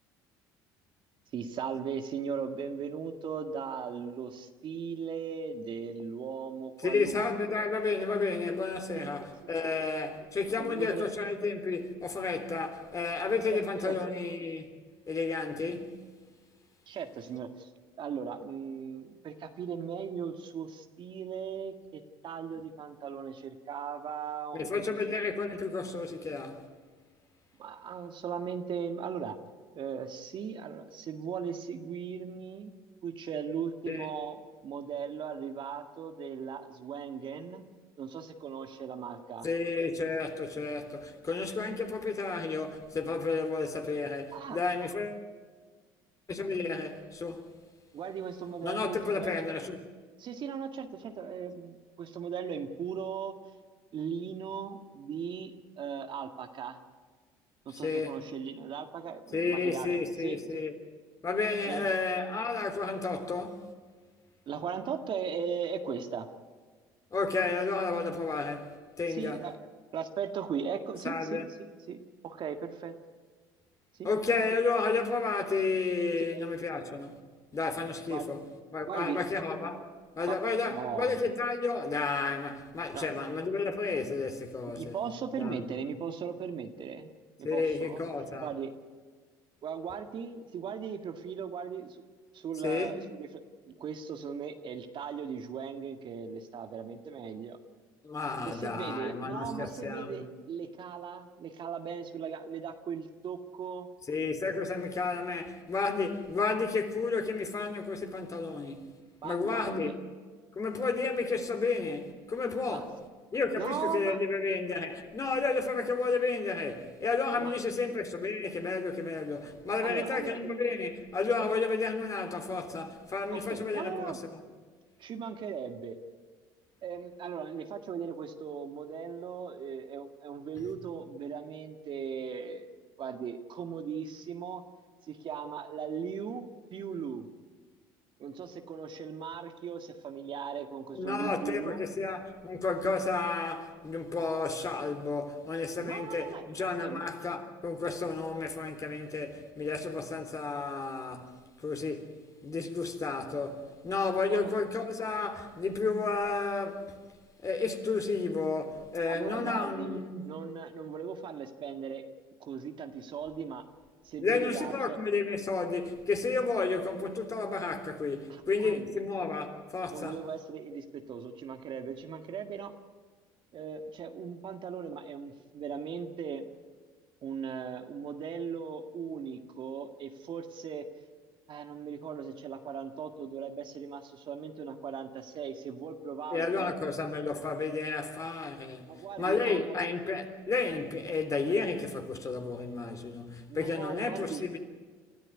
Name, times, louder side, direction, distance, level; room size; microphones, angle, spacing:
voice 1, 1.3-7.7 9.0-9.1 9.7-9.9 10.6-11.1 13.5-14.0 16.9-17.7 18.0-24.8 27.6-29.4 29.7-32.7 33.0-37.7 38.0-39.5 44.3-44.6 47.9-49.4 50.2-53.3 53.9-56.8 57.7-60.6 61.6-61.9 64.5-66.3 69.1-69.6 69.9-71.5 71.9-72.0 72.2-72.9 74.0-74.1 76.3-76.4 78.1-78.3 78.8-79.2 80.3-80.4 80.7-81.2 82.9-83.1 84.8-87.1 87.4-88.0 88.4-88.7 89.6-92.0 92.3-93.4 93.7-97.6 98.4-103.9 109.2-109.9 112.7-112.9 113.6-114.2 117.4-117.5 119.8-120.4 123.3-124.2 125.0-126.0 126.8-132.7 133.0-134.6 135.0-137.3 138.2-141.8 145.8-146.4 146.8-147.0 154.3-154.5 159.1-162.0 162.4-163.6 164.0-165.0 168.3-168.9 169.9-172.7 173.5-176.5 177.2-180.8 181.5-186.9 188.9-189.9 193.5-194.6, right 7 dB, 50° right, 1.9 m, -38 dB
voice 2, 6.8-14.7 15.1-16.0 24.5-26.7 33.9-34.1 39.4-45.2 46.3-47.5 48.6-49.8 57.7-58.2 59.3-60.7 61.2-63.7 67.1-69.5 71.0-71.5 74.0-77.2 77.5-78.4 78.7-79.9 80.2-85.0 85.4-85.6 87.4-88.5 92.6-93.0 98.0-100.2 104.1-108.9 109.2-110.0 110.6-113.0 113.3-124.4 130.6-130.7 140.9-152.1 152.4-157.0 157.4-160.3 164.2-170.2 186.3-194.6, left 4 dB, 30° left, 3.6 m, -32 dB
29.0 x 13.5 x 9.6 m
hypercardioid pair, 75°, 10 cm